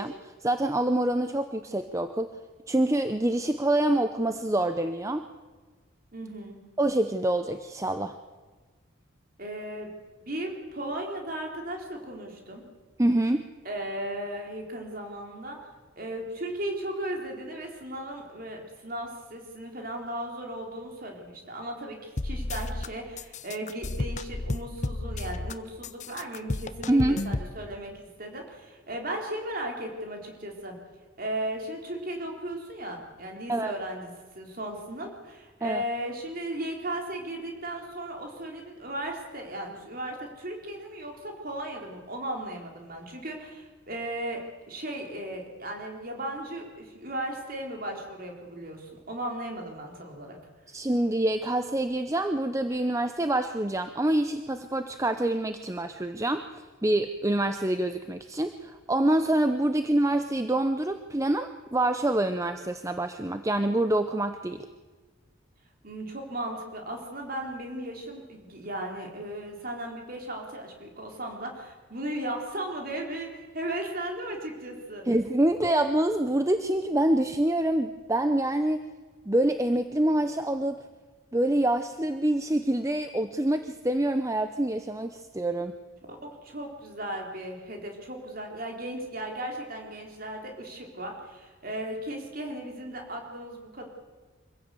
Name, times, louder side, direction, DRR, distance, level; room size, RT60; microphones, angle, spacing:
voice 1, 0.0-2.3 2.7-5.2 6.8-8.2 13.0-13.4 26.9-27.2 33.5-33.7 35.6-35.8 50.7-64.7 75.1-78.9 79.3-80.8 81.3-85.7, right 1 dB, 15° right, 8 dB, 0.7 m, -26 dB
voice 2, 6.1-6.6 9.4-9.9 10.2-12.6 13.7-15.6 16.0-30.8 31.2-34.1 34.3-50.4 65.8-75.1 86.2-93.9, right 1 dB, 45° right, 1 dB, 3.9 m, -36 dB
sound 1, 22.2-22.9 23.2-25.5 25.8-27.5, left 2 dB, 35° left, 0.7 m, -32 dB
25.0 x 16.0 x 8.3 m, 1.4 s
head